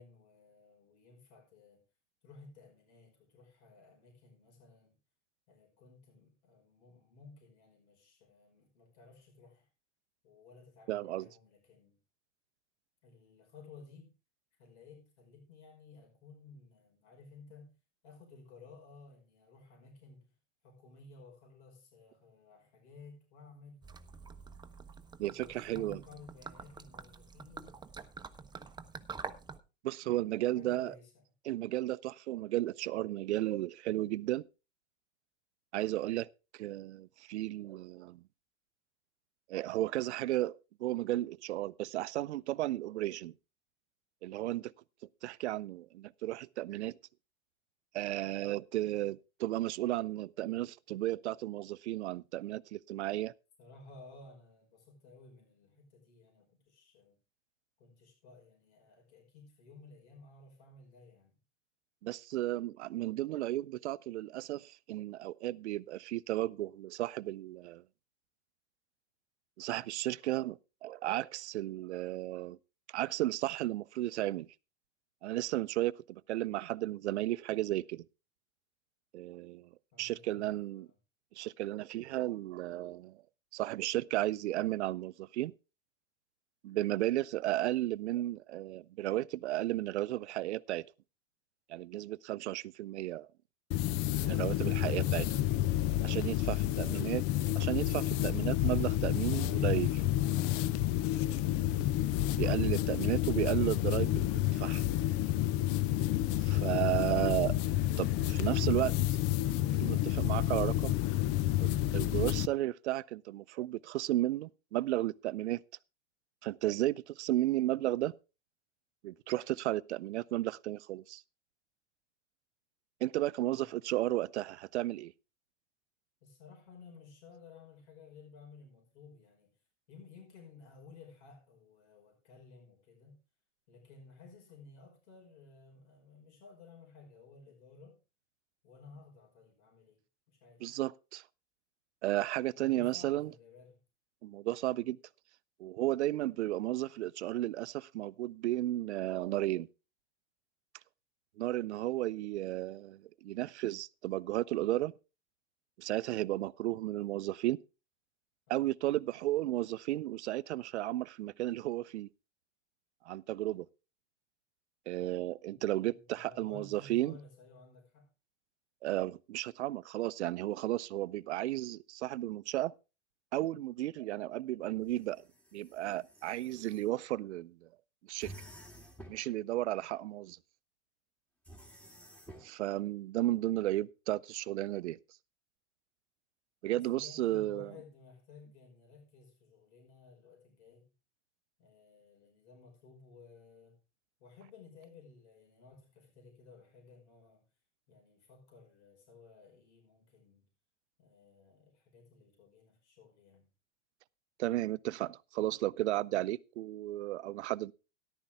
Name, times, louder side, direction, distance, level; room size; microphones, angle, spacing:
voice 1, 0.0-1.8 2.2-5.0 5.5-9.7 10.2-12.0 13.0-14.1 14.6-17.7 18.0-20.3 20.6-23.8 25.3-27.8 30.2-31.2 53.6-57.2 57.8-61.4 79.9-80.9 96.5-97.1 99.3-101.9 123.4-124.2 126.2-129.5 129.9-133.2 133.7-138.0 138.6-140.0 140.3-140.6 142.5-143.8 158.5-158.7 165.5-168.1 186.7-190.9 191.6-193.8 194.2-197.4 197.9-200.5 201.0-203.5, left 4 dB, 70° left, 5.5 m, -56 dB
voice 2, 10.9-11.3 25.2-26.0 29.8-30.9 31.5-34.4 35.7-36.3 36.5-38.2 39.5-43.3 44.2-44.7 45.2-47.0 47.9-53.3 62.0-67.8 69.6-72.6 72.9-74.5 75.2-78.0 79.1-79.7 80.0-80.9 81.4-83.2 83.5-85.5 86.6-90.9 91.7-93.3 94.2-95.3 96.0-97.2 97.5-99.9 102.3-104.8 106.4-107.6 108.0-108.9 109.8-110.9 111.6-115.6 116.4-118.1 119.0-121.2 123.0-125.1 140.6-141.2 142.0-143.3 144.2-145.0 145.6-149.7 151.4-154.9 155.8-157.6 158.5-162.1 163.1-163.7 164.9-167.2 168.8-172.7 173.3-175.2 175.5-177.7 178.1-178.3 179.1-180.4 182.4-185.0 186.6-187.7 204.4-207.7, right 15 dB, 75° right, 0.6 m, -34 dB
Gurgling / Liquid, 23.8-29.6, right 5 dB, 10° right, 0.8 m, -47 dB
sound 1, 93.7-112.5, left 14 dB, 40° left, 0.7 m, -30 dB
sound 2, 174.8-176.9 178.2-179.3 181.4-182.5, equal, 5° left, 2.3 m, -52 dB
13.5 x 11.5 x 3.5 m
hypercardioid pair, 100°, 35 cm